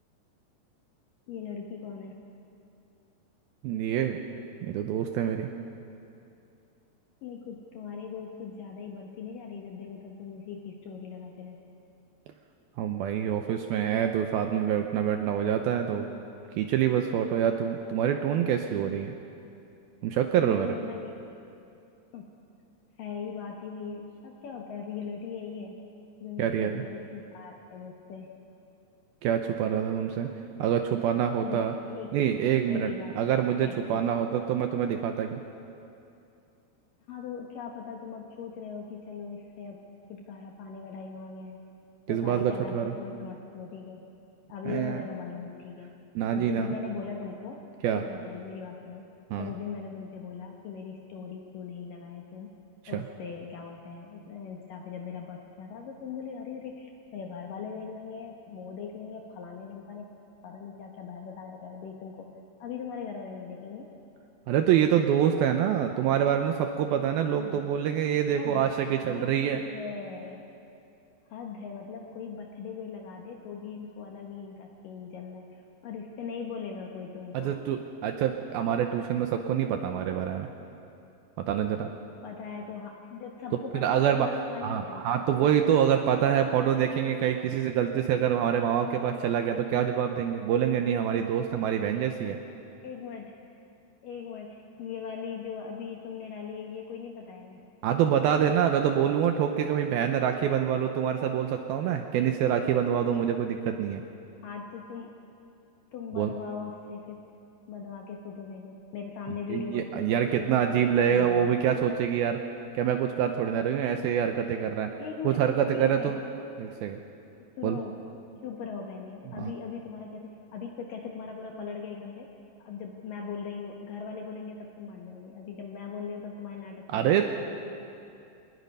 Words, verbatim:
ये लड़की कौन है? ये ये तो दोस्त है मेरी। नहीं, कुछ तुम्हारी दोस्त कुछ ज्यादा ही बढ़ती नहीं जा रही? जब देखो तब तुम उसी की स्टोरी लगाते रहते हम भाई ऑफिस में है तो साथ में बैठना बैठना हो जाता है तो खींच ली बस फोटो। यार तुम तुम्हारी टोन कैसी हो रही है? तुम शक कर रहे हो हो। मेरे पे? तुम्हारी हम्म, है ही बात ही नहीं है। अब क्या होता है, रियलिटी यही है। जो क्या रियल? तुम छुपा रहे हो मुझसे। क्या छुपा रहा था तुमसे? अगर छुपाना होता। एक नहीं, एक मेरी मिनट, बात अगर मुझे छुपाना होता तो मैं तुम्हें दिखाता क्यों? हाँ, तो क्या पता तुम अब सोच रहे हो कि चलो इससे अब छुटकारा पाने का टाइम आ गया है, तो किस बात सारी का यादें छुटकारा? वापस याद करो। ठीक है, अभी तो मैं हैं? तुम्हें बताऊँ। ठीक है, ना जी उस ना। दिन मैंने बोला तुमको, क्या? सुनो मेरी बात सुनो। हाँ। उस दिन मैंने तुमसे बोला कि मेरी स्टोरी क्यों नहीं लगाए तुम अच्छा। उस पे, क्या बोलते हैं, इंस्टा पे, जब मेरा बर्थडे था। तो तुम बोले अरे अरे मेरे घर वाले देख लेंगे, वो देख लेंगे, फलाने ढिमकाने, पता नहीं क्या क्या बहस बताया कर दी तुमको। अभी तुम्हारे घर वाले नहीं देखेंगे? अरे तो ये तो दोस्त है ना। तुम्हारे बारे में सबको पता है ना, लोग तो बोलेंगे ये देखो हद आशिकी चल रही है। हद है। हद है, मतलब कोई बर्थडे पे लगा दे तो भी इनको अलग ही इनका सीन चल रहा है, और इस पे नहीं बोलेगा कोई अच्छा तुमको। तू अच्छा, हमारे ट्यूशन में सबको नहीं पता हमारे बारे में? बताना जरा। पता है तो हाँ, जब तो सबको फिर पता है अगर तो बा- तुम्हारे बारे में हाँ हाँ, तो वही तो, अगर पता है फोटो देखेंगे कहीं किसी से गलती से अगर हमारे माँ बाप के पास चला गया तो क्या जवाब देंगे? बोलेंगे नहीं हमारी दोस्त है, हमारी बहन जैसी है। एक मिनट, एक मिनट, ये वाली जो अभी तुमने डाली है ये कोई नहीं बताएगा? हाँ तो बता देना, मैं तो बोलूंगा ठोक के कभी बहन ने राखी बंधवा लो, तुम्हारे साथ बोल सकता हूँ मैं, कहनी से राखी बंधवा दो, मुझे कोई दिक्कत नहीं है। हाँ, तो तुम तुम बोल। बंधवाओ उससे, फिर बंधवा के फोटो भेजो मेरे सामने, वीडियो कॉल ये, यार करो। कितना अजीब लगेगा, वो भी क्या सोचेगी यार, क्या मैं कुछ कर थोड़ी ना रही हूँ, ऐसे ही हरकतें कर रहा है, एक कुछ हरकतें मिनट, करे एक तो। मिनट, एक सेकंड। बोल। सुनो, चुप रहो पहले। हाँ। अभी अभी तुम्हारा कैसे, अभी तो कैसे तुम्हारा पूरा पलट गया एकदम से। अब जब मैं बोल रही हूँ, घर वाले बोलेंगे तब तुम मान जाओगे, अभी जब मैं बोल रही हूँ तब तुम्हारे नाटक शुरू अरे, हो जाएंगे।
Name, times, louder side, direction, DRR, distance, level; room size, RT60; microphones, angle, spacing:
voice 1, 1.3-2.1 7.2-11.6 20.4-21.2 22.1-22.3 23.0-25.8 26.2-28.3 31.4-32.4 32.7-33.1 33.6-34.0 37.1-39.8 40.1-41.6 42.1-44.0 44.5-45.9 46.3-47.6 47.9-49.0 49.4-52.5 52.9-60.1 60.4-62.3 62.6-63.9 67.4-67.6 68.1-70.4 71.3-77.6 82.2-85.4 92.8-93.3 94.0-97.6 104.4-105.1 105.9-107.2 107.7-110.8 111.1-111.6 115.0-115.4 115.7-116.2 117.3-117.9 118.4-122.3 122.6-127.2, left 6 dB, 65° left, 0 dB, 2.5 m, -40 dB
voice 2, 3.6-4.2 4.6-5.5 12.8-16.1 16.6-19.1 20.0-20.8 26.4-26.8 29.2-30.3 30.6-31.7 32.1-32.9 33.2-35.4 42.1-42.9 44.7-45.0 46.2-46.7 47.8-48.0 49.3-49.5 52.9-53.0 64.5-69.6 77.3-80.5 81.4-81.9 83.8-84.3 84.6-92.4 97.8-104.0 106.1-106.3 109.5-112.4 112.7-114.9 115.2-116.1 116.6-117.0 117.6-117.8 119.3-119.5 126.9-127.2, right 9 dB, 75° right, 5 dB, 2.3 m, -26 dB
25.0 x 20.0 x 5.4 m, 2.7 s
omnidirectional pair, 4.9 m